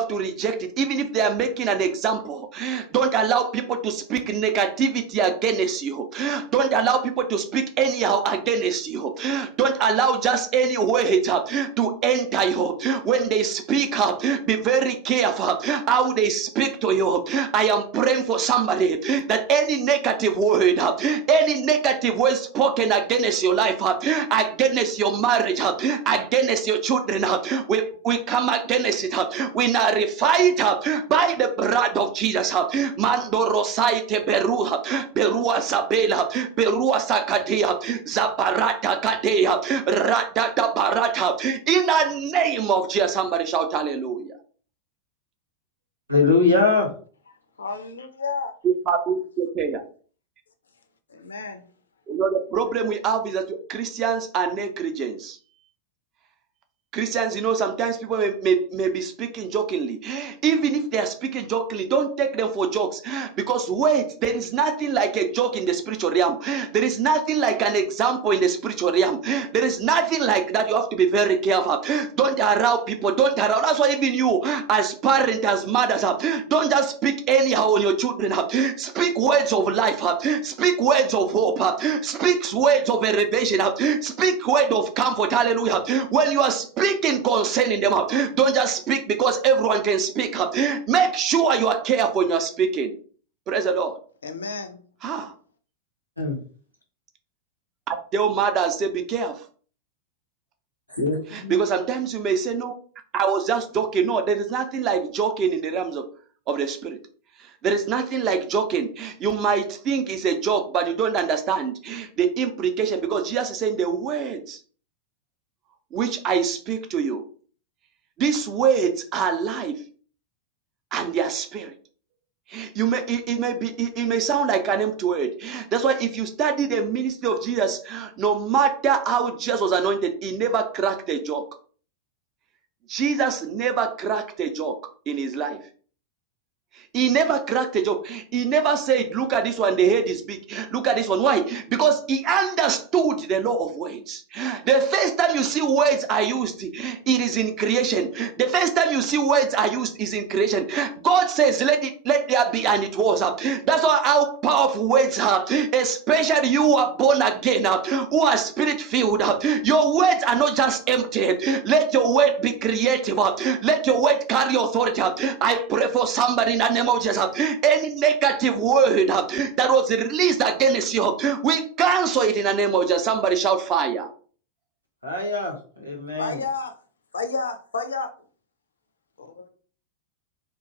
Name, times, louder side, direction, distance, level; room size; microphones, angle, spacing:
voice 1, 0.0-44.4 48.6-49.8 52.1-55.4 56.9-92.9 93.5-94.0 95.0-95.3 97.9-99.4 101.3-102.7 103.1-106.1 106.5-107.0 107.6-114.6 115.9-117.2 118.2-119.8 120.9-121.7 122.5-131.4 132.9-134.8 135.1-135.6 136.9-174.1, right 6 dB, 35° right, 0.5 m, -22 dB
voice 2, 46.1-46.9 96.2-96.4 100.9-101.6 175.0-175.5 175.8-176.4, left 3 dB, 90° right, 0.9 m, -21 dB
voice 3, 47.6-48.5 51.1-51.6 94.2-94.8 176.2-176.7 177.1-178.1 179.2-179.5, left 4 dB, 70° left, 0.4 m, -30 dB
2.5 x 2.3 x 3.6 m
figure-of-eight pair, 90°, 0 cm